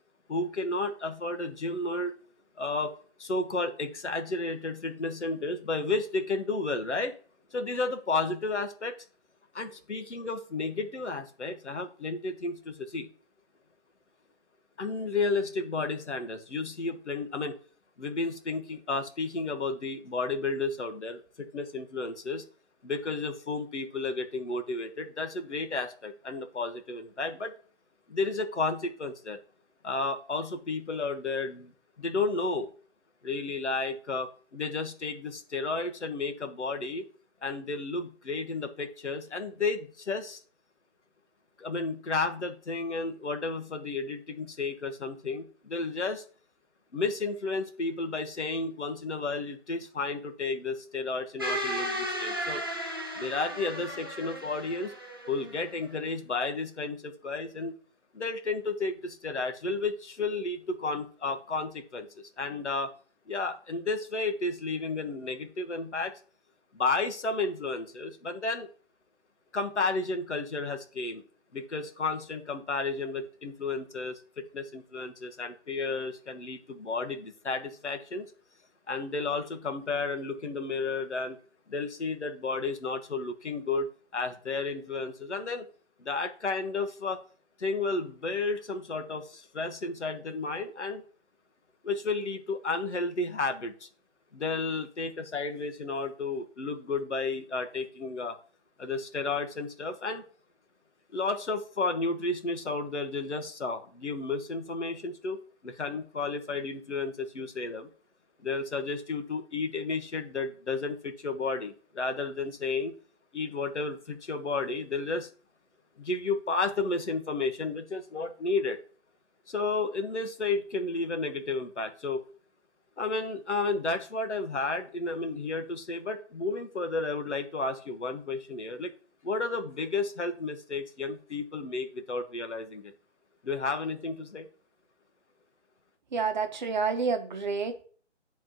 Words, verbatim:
who cannot afford a gym or uh, so-called exaggerated fitness centers by which they can do well, right? So these are the positive aspects. And speaking of negative aspects, I have plenty things to say. See, unrealistic body standards. You see a plenty. I mean, we've been speaking uh, speaking about the bodybuilders out there, fitness influencers, because of whom people are getting motivated. That's a great aspect and a positive impact. But there is a consequence there. Uh, also, people out there, they don't know really, like uh, they just take the steroids and make a body, and they look great in the pictures, and they just, I mean, craft that thing and whatever for the editing sake or something. They'll just misinfluence people by saying once in a while it is fine to take the steroids in order to look this way. So there are the other section of audience who will get encouraged by these kinds of guys, and they'll tend to take the steroids, will which will lead to con- uh, consequences. And uh, yeah, in this way it is leaving a negative impacts by some influencers. But then comparison culture has came, because constant comparison with influencers, fitness influencers and peers can lead to body dissatisfactions. And they'll also compare and look in the mirror, and they'll see that body is not so looking good as their influencers. And then that kind of uh, thing will build some sort of stress inside their mind, and which will lead to unhealthy habits. They'll take a sideways in order to look good by uh, taking uh, the steroids and stuff. And lots of uh, nutritionists out there, they just uh, give misinformations to the unqualified influencers, you say them. They'll suggest you to eat any shit that doesn't fit your body, rather than saying eat whatever fits your body. They'll just give you past the misinformation which is not needed. So in this way it can leave a negative impact. So I mean, I mean that's what I've had in, I mean, here to say. But moving further, I would like to ask you one question here. Like, what are the biggest health mistakes young people make without realizing it? Do you have anything to say? Yeah, that's really a great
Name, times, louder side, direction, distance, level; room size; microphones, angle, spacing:
voice 1, 0.3-2.1 2.6-2.9 3.2-7.1 7.5-9.0 9.5-13.1 14.8-17.5 18.0-21.2 21.5-22.4 22.8-27.5 28.1-29.4 29.8-31.7 32.0-32.7 33.2-37.0 37.4-40.4 41.6-46.2 46.9-52.6 53.2-54.9 55.3-57.7 58.1-62.1 62.4-62.9 63.3-66.1 66.7-68.7 69.5-71.2 71.5-74.2 74.5-78.3 78.9-81.4 81.7-85.7 86.0-87.2 87.6-91.0 91.8-93.9 94.3-98.4 98.8-100.2 101.1-107.9 108.4-112.9 113.3-115.3 116.0-118.8 119.5-122.2 123.0-128.9 129.2-132.9 133.4-134.5, left 3 dB, 70° left, 1.4 m, -32 dB
sound 1, 51.4-55.8, equal, 20° right, 0.5 m, -35 dB
voice 2, 136.1-137.8, right 5 dB, 40° right, 1.0 m, -29 dB
10.5 x 3.7 x 3.0 m
figure-of-eight pair, 160°, 36 cm